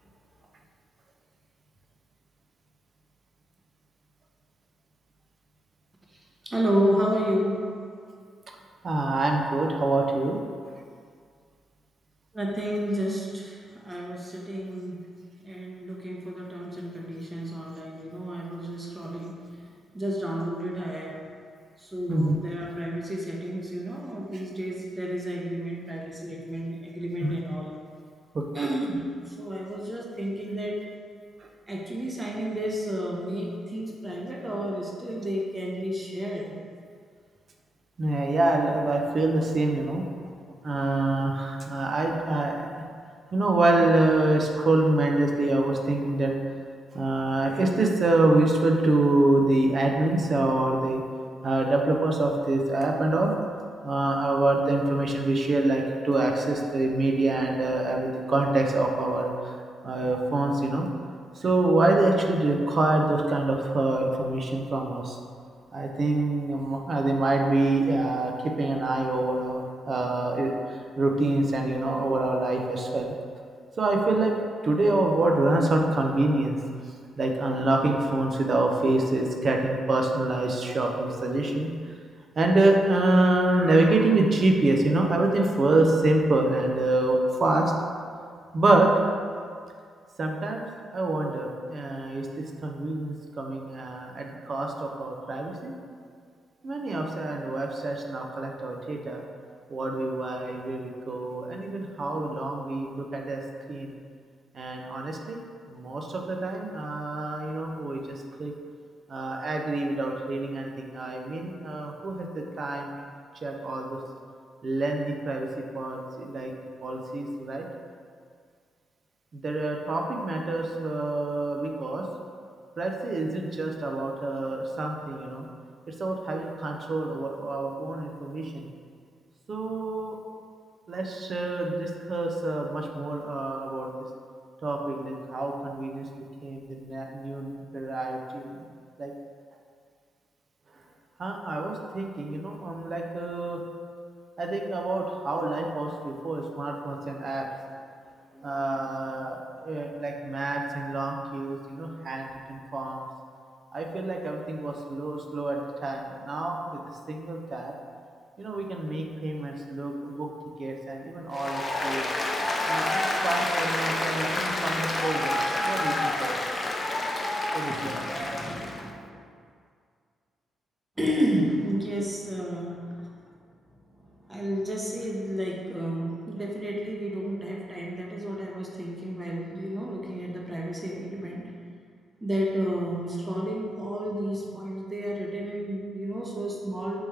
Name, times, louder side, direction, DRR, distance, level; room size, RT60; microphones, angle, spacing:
voice 1, 6.4-7.6 12.3-15.0 15.4-19.6 19.9-21.2 21.8-27.7 28.5-29.0 29.3-30.8 31.7-36.6 167.8-169.3 171.0-173.1 174.3-181.5 182.2-187.0, equal, 20° right, -2 dB, 0.8 m, -31 dB
voice 2, 8.8-10.4 10.7-10.8 22.1-22.4 24.3-24.4 27.2-27.4 28.3-28.5 31.4-31.5 38.0-40.3 40.6-42.7 43.3-46.4 46.9-51.0 51.4-53.3 53.8-60.9 61.3-65.2 65.7-73.2 73.8-74.4 74.6-76.6 76.8-82.0 82.4-87.7 88.5-89.0 90.2-95.7 96.6-99.2 99.7-103.9 104.5-105.4 105.7-108.5 109.1-112.9 113.4-114.0 114.6-116.5 116.8-117.7 119.3-122.1 122.8-125.5 125.9-128.7 129.5-130.2 130.9-133.9 134.6-136.1 136.4-138.7 139.0-139.1 140.7-140.9 141.2-143.6 144.4-147.8 148.3-153.1 153.7-157.7 158.4-160.3 160.6-162.1 162.6-166.6 167.5-168.3, right 2 dB, 50° right, 2 dB, 0.5 m, -26 dB
Applause, 161.3-168.8, left 1 dB, 35° left, 0.5 m, -28 dB
3.4 x 3.1 x 3.1 m, 2.1 s
supercardioid pair, 55°, 0 cm